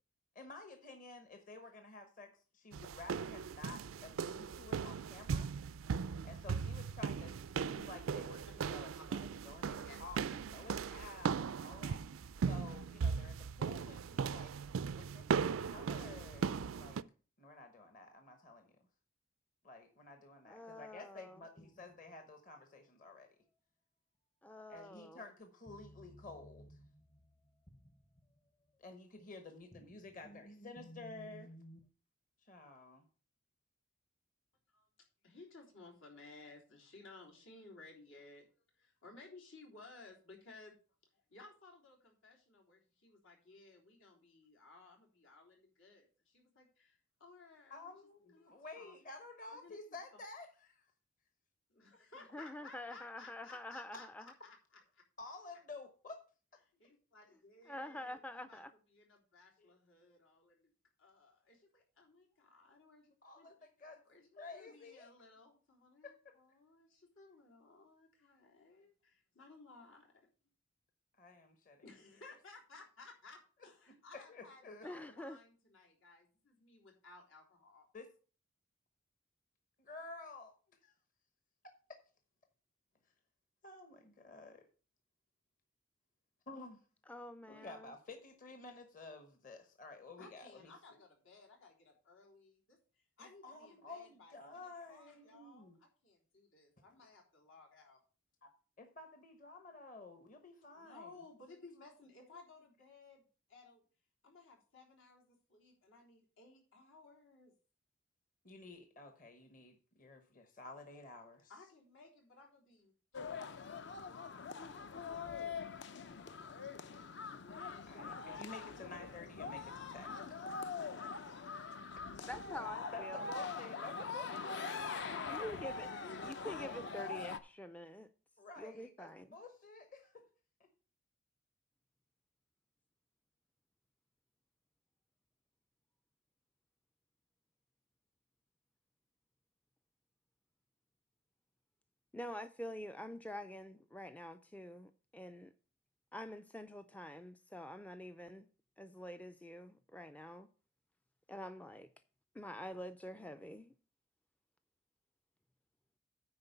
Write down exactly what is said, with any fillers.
In my opinion, if they were going to have sex, she would rather him not allude to it on camera. And so he was trying to seem like they were together, going to the car, going out, all that. So, you know, they're in the pool, and she's like, like, no, we're not doing that. I'm not telling you. Like, we're not doing that. Because I guess they, he says they had those conversations already. Oh. And he turned completely cold. And you could hear the the music got very sinister. Child. He just wants a mess, and she don't. She ain't ready yet, or maybe she was, because y'all saw the little confessional where he was like, "Yeah, we gonna be all. I'm gonna be all in the guts." And she was like, "Or um, wait, talk. I don't know if he said that." All in the whoop. He's like, yeah, I'm about to be in a bachelor hood, all in the uh, and she's like, oh my god, we're just all in the guts, we're just crazy, a little, it's just a little, okay, not a lot. I am shedding. I have had wine tonight, guys. This is me without alcohol. This girl. Oh my god. Oh, oh man. We got about fifty-three minutes of this. All right, what we I got? Let me I gotta see. go to bed. I gotta get up early. This I need oh, to be in bed by six o'clock, y'all. I can't do this. I might have to log out. It's about to be drama though. You'll be fine. No, but it be messing. If I go to bed at a, I'm gonna have seven hours of sleep, and I need eight hours. You need okay. You need your your solid eight hours. I can make it, but I'm gonna be. If you make it to nine thirty, you'll make it to ten. That's how I feel. You can give it. You can give it thirty extra minutes. Right. You'll be fine. Bullshit. No, I feel you. I'm dragging right now too, and I'm in Central Time, so I'm not even as late as you right now. And I'm like, my eyelids are heavy.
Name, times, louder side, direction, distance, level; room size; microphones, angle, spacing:
voice 1, 0.3-5.5 6.2-10.2 10.5-12.0 12.4-14.5 14.9-17.0 17.4-18.7 19.6-23.3 24.7-26.8 28.8-31.5 32.5-33.0 47.7-50.8 55.2-56.2 59.6-59.7 63.2-64.0 64.3-65.1 66.0-66.3 71.2-71.8 73.9-74.0 74.3-74.9 77.9-78.1 79.8-80.5 80.8-80.9 81.9-82.0 83.6-84.6 86.5-86.8 87.5-90.7 93.2-95.8 98.4-98.5 98.8-101.2 108.4-111.5 115.8-115.9 117.5-120.7 122.9-125.6 128.4-130.2, left 3 dB, 40° left, 1.1 m, -52 dB
sound 1, 2.7-17.0, right 6 dB, 85° right, 0.4 m, -38 dB
voice 2, 20.5-21.4 24.4-25.2 52.3-54.3 57.7-58.7 74.8-75.4 87.1-87.9 122.3-123.3 125.3-125.9 126.2-128.1 128.6-129.3 142.1-145.5 146.1-148.5 148.8-150.5 151.3-151.9 152.3-153.7, left 1 dB, 5° left, 0.3 m, -47 dB
sound 2, 21.6-22.2 25.6-28.8 29.2-31.9, equal, 25° left, 0.8 m, -57 dB
voice 3, 35.2-38.5 38.7-40.7 41.1-47.9 48.3-48.9 49.5-49.8 51.7-54.5 54.9-55.0 56.8-60.7 61.0-63.5 64.0-70.1 71.8-77.9 90.2-92.8 93.2-98.0 100.7-103.8 104.2-107.5 111.5-114.1, left 3 dB, 80° left, 3.5 m, -58 dB
sound 3, 113.1-127.4, left 4 dB, 60° left, 0.6 m, -43 dB
9.6 x 4.4 x 6.7 m
head